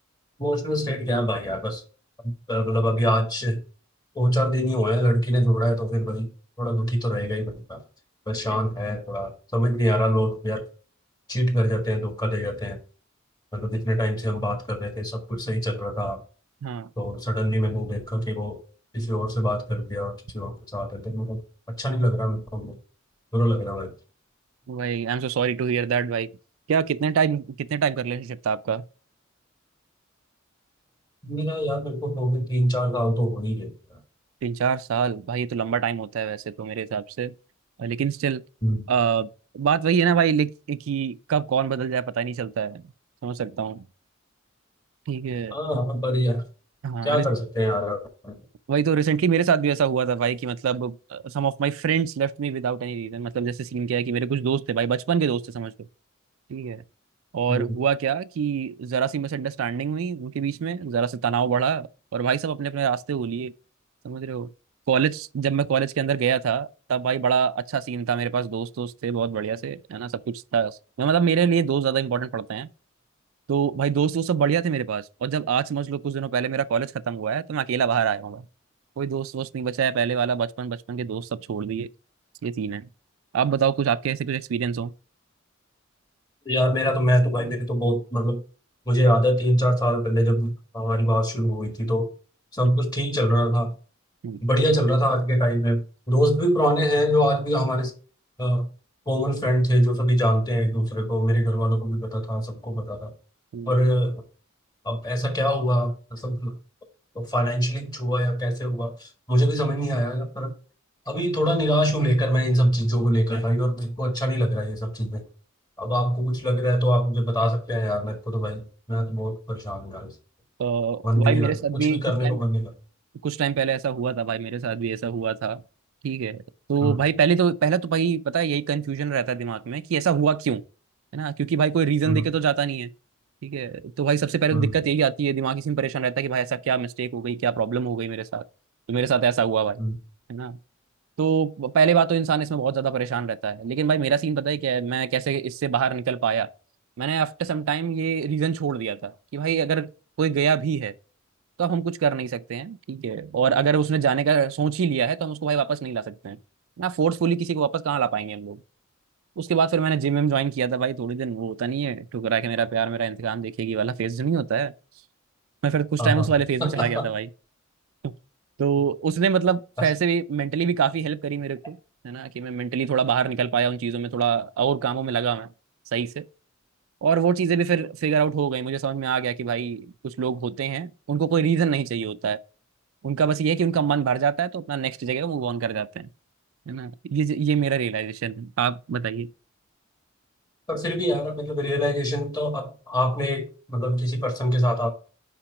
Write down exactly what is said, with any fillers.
Emotional state क्या है भाई यार, बस अब- मतलब अभी आज दो चार दिन ही हुए हैं लड़की ने छोड़ा है, तो फिर भाई थोड़ा दुखी तो रहेगा ही बंदा। परेशान है थोड़ा, समझ नहीं आ रहा, लोग यार चीट कर जाते हैं, धोखा दे जाते हैं। मतलब इतने टाइम से हम बात कर रहे थे, सब कुछ सही चल रहा था, हाँ। तो सडनली मैंने देखा कि वो किसी और से बात कर दिया और किसी और के साथ है, तो मतलब अच्छा नहीं लग रहा मेरे को, बुरा लग रहा है भाई। भाई I am so sorry to here that भाई। क्या कितने टाइम कितने टाइम का रिलेशनशिप था आपका? मेरा यार मेरे को हो गए तीन चार साल तो हो ही गए यार। तीन चार साल भाई, ये तो लंबा टाइम होता है वैसे तो मेरे हिसाब से। अ, लेकिन स्टिल हम्म। बात वही है ना भाई, लेक- कि कब कौन बदल जाए पता ही नहीं चलता है। समझ सकता हूँ। ठीक है। हाँ हाँ, पर यार हाँ। क्या कर सकते हैं यार। वही तो रिसेंटली मेरे साथ भी ऐसा हुआ था भाई कि मतलब सम of my friends left me without any reason. मतलब जैसे सीन क्या है कि मेरे कुछ दोस्त थे भाई, बचपन के दोस्त थे समझ लो। ठीक है। और हम्म। हुआ क्या कि जरा सी मिसअंडरस्टैंडिंग हुई उनके बीच में, जरा सा तनाव बढ़ा और भाई सब अपने अपने रास्ते हो लिए। समझ रहे हो? कॉलेज जब मैं कॉलेज के अंदर गया था तब भाई बड़ा अच्छा सीन था, मेरे पास दोस्त दोस्त थे बहुत बढ़िया से, है ना, सब कुछ था। मतलब मेरे लिए दोस्त ज़्यादा इंपॉर्टेंट पड़ते हैं। तो भाई दोस्त वो सब बढ़िया थे मेरे पास, और जब आज समझ लो कुछ दिनों पहले मेरा कॉलेज खत्म हुआ है तो मैं अकेला बाहर आया हूँ भाई। कोई दोस्त वोस्त नहीं बचा है, पहले वाला बचपन बचपन के दोस्त सब छोड़ दिए। ये सीन है। आप बताओ कुछ आपके ऐसे कुछ एक्सपीरियंस हो? यार मेरा तो मैं तो भाई मेरी तो बहुत मतलब, मुझे याद है तीन चार साल पहले जब हमारी बात शुरू हुई थी तो सब कुछ ठीक चल रहा था, हम्म। बढ़िया चल रहा था। आज के टाइम में दोस्त भी पुराने हैं जो आज भी हमारे कॉमन फ्रेंड थे, जो सभी जानते हैं एक दूसरे को, मेरे घर वालों को भी पता था, सबको पता था। हम्म। पर अब ऐसा क्या हुआ, मतलब फाइनेंशियली कुछ हुआ या कैसे हुआ, मुझे भी समझ नहीं आया। पर अभी थोड़ा निराश हूँ लेकर मैं इन सब चीज़ों को लेकर भाई, और मेरे को अच्छा नहीं लग रहा है ये सब चीज़ें। अब आपको कुछ लग रहा है तो आप मुझे बता सकते हैं यार, मेरे को तो भाई मैं तो बहुत परेशान हूँ यार इससे। तो मन भी भाई नहीं मेरे लग, साथ कुछ भी भी कुछ करने को टाइम मन नहीं लग। कुछ टाइम पहले ऐसा हुआ था भाई, मेरे साथ भी ऐसा हुआ था। ठीक है। तो हम्म। भाई पहले तो पहले तो भाई पता है यही कंफ्यूजन रहता है दिमाग में कि ऐसा हुआ क्यों, है ना, क्योंकि भाई कोई रीजन देके हम्म। तो जाता नहीं है। ठीक है। तो भाई सबसे पहले तो हम्म। दिक्कत यही आती है, दिमाग इसी में परेशान रहता है कि भाई ऐसा क्या मिस्टेक हो गई, क्या प्रॉब्लम हो गई मेरे साथ, तो मेरे साथ ऐसा हुआ भाई, हम्म। है ना। तो पहले बात तो इंसान इसमें बहुत ज़्यादा परेशान रहता है, लेकिन भाई मेरा सीन पता है क्या है, मैं कैसे इससे बाहर निकल पाया। मैंने आफ्टर सम टाइम ये रीज़न छोड़ दिया था कि भाई अगर कोई गया भी है तो अब हम कुछ कर नहीं सकते हैं। ठीक है। और अगर उसने जाने का सोच ही लिया है तो हम उसको भाई वापस नहीं ला सकते हैं ना, फोर्सफुली किसी को वापस कहाँ ला पाएंगे हम लोग। उसके बाद फिर मैंने जिम में ज्वाइन किया था भाई, थोड़ी दिन वो होता नहीं है ठुकरा के मेरा प्यार मेरा इंतकाम देखेगी वाला फेज जो नहीं होता है, मैं फिर कुछ हाँ टाइम उस वाले फेज में चला गया था हाँ। भाई। तो उसने मतलब पैसे भी मेंटली भी काफ़ी हेल्प करी मेरे को, है ना, कि मैं मेंटली थोड़ा बाहर निकल पाया उन चीज़ों में, थोड़ा और कामों में लगा मैं सही से। और वो चीज़ें भी फिर फिगर आउट हो गई, मुझे समझ में आ गया कि भाई कुछ लोग होते हैं उनको कोई रीज़न नहीं चाहिए होता है, उनका बस ये है कि उनका मन भर जाता है तो अपना नेक्स्ट जगह मूव ऑन कर जाते हैं, है ना। ये ये मेरा रियलाइजेशन है, आप बताइए। पर फिर भी यार मतलब रियलाइजेशन तो अब आपने मतलब किसी पर्सन के साथ आप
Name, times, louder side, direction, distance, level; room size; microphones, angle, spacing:
voice 1, 0.4-1.8 2.2-3.6 4.1-6.3 6.6-7.8 8.3-10.6 11.3-12.8 13.5-16.2 17.0-18.6 18.9-21.4 21.7-22.8 23.3-23.9 31.2-33.7 38.6-38.9 45.5-46.4 47.0-48.4 57.5-57.8 86.4-88.4 88.9-92.1 92.5-93.7 94.4-97.9 98.4-98.7 99.1-103.1 103.7-104.2 104.8-106.6 107.1-110.5 111.1-115.2 115.8-120.1 121.0-122.7 126.8-127.0 132.0-132.2 134.5-134.8 139.8-139.9 166.0-166.3 166.6-167.1 169.8-169.9 190.7-194.9, equal, 20° left, 1.5 m, -24 dB
voice 2, 24.7-26.3 26.7-28.8 34.4-37.3 37.8-38.4 38.9-39.3 39.5-42.8 43.2-43.8 45.1-45.6 46.8-47.3 48.7-55.7 56.5-56.8 57.3-63.5 64.0-64.5 64.9-72.7 73.5-78.5 79.0-81.9 82.4-82.9 83.3-84.9 92.6-92.7 94.2-94.4 103.5-103.8 120.6-122.4 123.2-125.6 126.0-126.4 126.7-130.6 131.1-132.9 133.4-138.4 138.9-139.8 140.3-140.6 141.2-146.5 147.0-149.9 150.2-150.9 151.6-156.4 156.8-158.6 159.4-164.7 165.6-167.3 168.0-168.1 168.6-171.8 172.0-175.5 175.9-176.2 177.0-182.4 183.0-186.1 186.7-189.3, right 7 dB, 80° right, 0.4 m, -24 dB
5.9 x 5.1 x 4.7 m
head